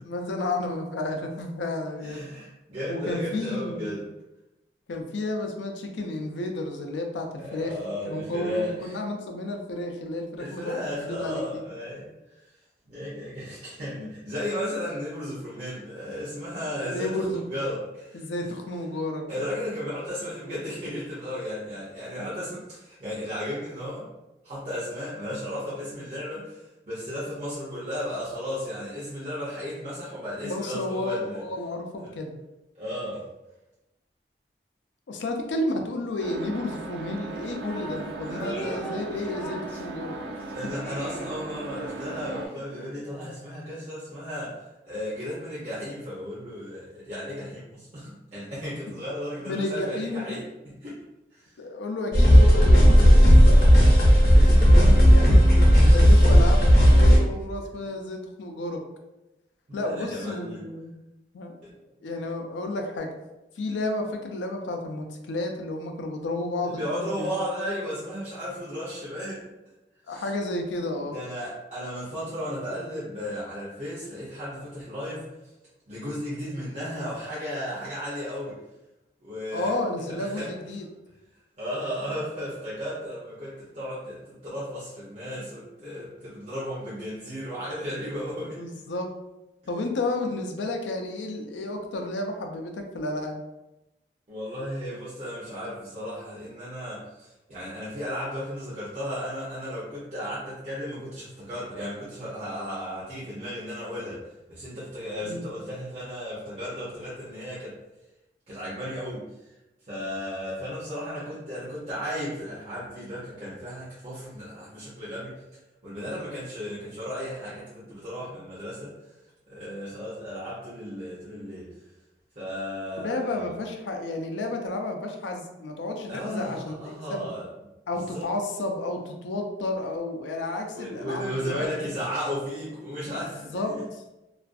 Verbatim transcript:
مثلا عنه فعلا فعلا جدا. جامدة وكان جامدة أوي في بجد. كان في لعبة اسمها تشيكن انفيدرز اللي هي بتاعت الفراخ، اه كانوا كو- كنا الفراخ. احنا مسمينها الفراخ، اللي هي الفراخ بتقعد الفراخ تبيض عليك اه دي. أي. زي مثلا نيبرز فروم هيل اسمها ازاي نيبرز، تخنق جارك. ازاي تخنق جارك. الراجل اللي كان بيحط اسماء دي بجد كانت بتبقى يعني يعني يعني بيحط اسماء. يعني اللي عاجبني ان هو حط اسماء مالهاش علاقه باسم اللعبه، بس لفت مصر كلها بقى خلاص، يعني اسم اللعبه الحقيقي اتمسح وبقى الاسم ده مصر هو ال- اه معروفة بكده. اه. اصل هتتكلم هتقول له ايه نيبرز فروم هيل، ايه كل ده؟ طب ما ده زي الايه، ازاي تخنق جارك. انا انا اصلا اول مره عرفتها اخويا بيقول لي طلع اسمها كذا، اسمها آه، جيران من الجحيم، فبقول له يعني ايه جحيم اصلا؟ يعني كنت صغير لدرجه ان انا من مش عارف يعني ايه الجحيم. جحيم. قول له اكيد جيران من الجحيم، انت هتدخل العبها تقول له راس بقى ازاي تخنق جارك. لا لا يا بص معلم. و... يعني اقول لك حاجه، في لعبه، فاكر اللعبه بتاعت الموتوسيكلات اللي هم كانوا بيضربوا بعض دي بيقعدوا بال... بعض، ايوه اسمها مش عارف رود رش باين. حاجه زي كده ده اه. انا انا من فتره وانا بقلب على الفيس لقيت حد فاتح لايف لجزء جديد منها، وحاجه حاجه عاليه قوي. و اه نزل لها جزء جديد. اه اه فافتكرت لما كنت بتقعد تترفص في الناس وتضربهم بالجنزير وحاجات غريبه قوي. بالظبط. طب انت بقى بالنسبه لك يعني ايه ال- ايه اكتر لعبه حببتك في الالعاب؟ والله بص انا مش عارف بصراحه، لان انا يعني انا في العاب دلوقتي انت ذكرتها، انا انا لو كنت قعدت اتكلم ما كنتش هفتكرها، يعني ما كنتش ه- ه- هتيجي في دماغي ان انا اقولها. بس انت افت... بس انت مم. قلتها فانا افتكرتها، وافتكرت ان هي كانت كانت عجباني قوي. ف... فانا بصراحه انا كنت انا كنت عايب في الالعاب دي، اللي هو كان كان فعلا كنت بفرط من الالعاب بشكل غبي. والبدايه لما كانش كانش ورايا اي حاجه، انت كنت بتروح من المدرسه آه، خلاص العاب طول ال... طول الليل. ف لعبه ما فيهاش ح... يعني اللعبه تلعبها ما فيهاش حزق، ما تقعدش تحزق اه عشان تكسب اه او بالظبط. تتعصب او تتوتر، او يعني على عكس و- و- الالعاب وزمايلك دلوقتي. يزعقوا فيك ومش عارف. بالظبط.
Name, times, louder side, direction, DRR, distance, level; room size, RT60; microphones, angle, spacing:
voice 1, 0.0-2.2 2.9-4.0 4.9-7.8 8.0-11.6 16.8-17.7 18.1-19.2 30.4-32.3 35.1-40.2 49.5-50.4 51.6-53.6 54.5-58.8 59.7-61.0 61.3-61.6 62.0-63.1 63.6-67.3 70.1-71.1 79.5-80.9 88.6-89.1 89.7-93.4 105.2-105.4 123.0-126.7 127.1-127.3 127.9-131.9 133.2-134.0, left 2 dB, 85° left, 3 dB, 0.4 m, -31 dB
voice 2, 2.0-4.1 7.4-9.0 10.4-12.5 12.9-18.3 19.3-24.1 24.4-31.4 32.8-33.2 37.9-38.8 40.5-51.0 51.3-51.5 53.6-53.7 54.1-54.9 59.7-60.6 66.6-69.5 70.1-70.3 71.1-75.2 75.9-78.6 79.2-79.8 80.2-80.5 81.6-88.6 94.3-104.2 104.5-107.7 108.5-109.5 109.9-115.3 115.8-118.9 119.5-121.7 122.4-123.5 126.1-127.5 128.1-128.3 130.7-133.8, equal, 35° right, -10 dB, 0.6 m, -35 dB
sound 1, 36.2-42.5, right 2 dB, 70° right, 0.4 m, -38 dB
sound 2, 37.3-38.1 38.4-43.1, right 1 dB, 10° left, 0.5 m, -40 dB
sound 3, 52.1-57.2, equal, 50° left, 0.7 m, -14 dB
2.4 x 2.3 x 2.5 m, 0.98 s
head